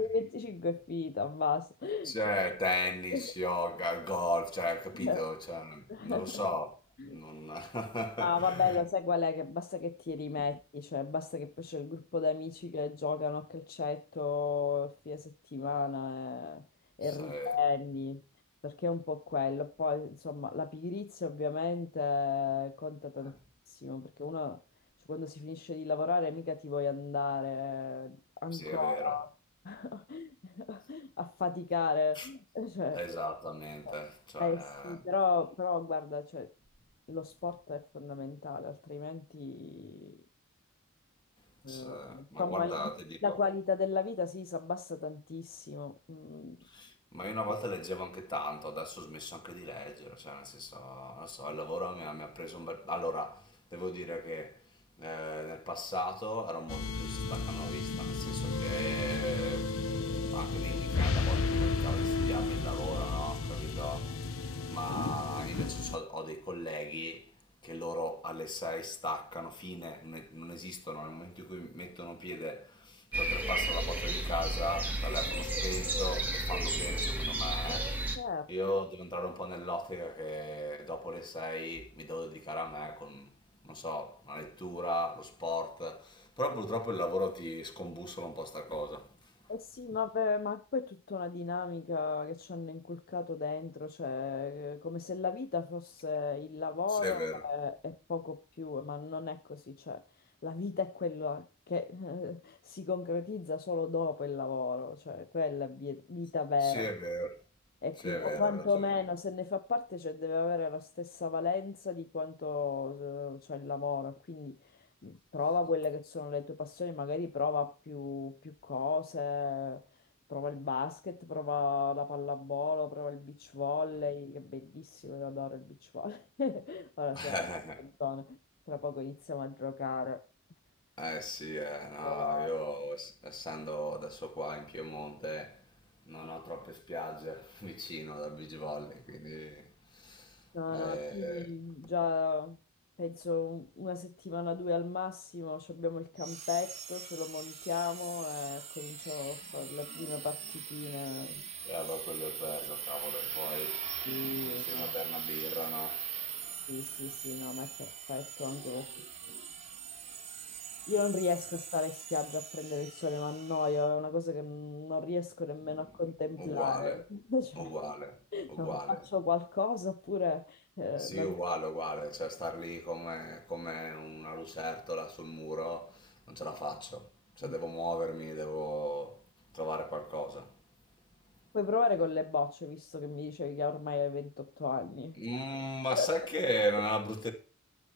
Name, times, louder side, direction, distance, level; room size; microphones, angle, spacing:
voice 1, 0.0-2.1 3.1-3.2 5.0-5.2 5.9-6.4 7.1-7.2 8.2-16.6 17.0-18.2 18.6-23.3 23.7-24.6 25.1-28.2 28.4-29.3 29.6-33.0 33.9-34.0 34.4-36.5 37.1-40.2 41.6-42.8 43.2-46.6 47.5-47.6 78.2-78.5 89.5-100.0 100.4-106.9 107.8-114.6 115.0-119.8 120.3-127.3 128.0-128.4 128.7-130.2 132.0-132.6 138.6-138.8 140.5-142.6 143.0-151.4 154.1-154.9 156.5-158.9 160.9-167.7 168.3-171.3 177.4-177.5 181.5-185.2 185.9-186.1, left 5 dB, 45° left, 0.6 m, -34 dB
voice 2, 2.0-6.8 7.0-8.8 17.0-17.6 23.2-23.4 28.5-29.2 32.1-32.3 32.9-35.0 41.7-43.4 46.6-54.6 55.0-64.4 64.7-67.4 67.6-83.3 83.6-89.3 96.9-97.4 106.6-107.4 108.0-108.9 127.1-127.9 131.0-135.6 136.1-141.5 149.0-149.5 151.6-156.2 166.4-167.0 167.6-168.2 168.5-169.0 171.0-177.1 177.4-179.2 179.5-180.6 185.2-187.3, left 1 dB, 20° left, 2.3 m, -38 dB
sound 1, 56.7-66.0, left 4 dB, 80° left, 0.8 m, -33 dB
sound 2, 73.1-78.2, right 1 dB, 10° right, 1.9 m, -33 dB
sound 3, 146.2-163.8, right 9 dB, 35° right, 1.5 m, -41 dB
12.0 x 8.1 x 4.7 m
head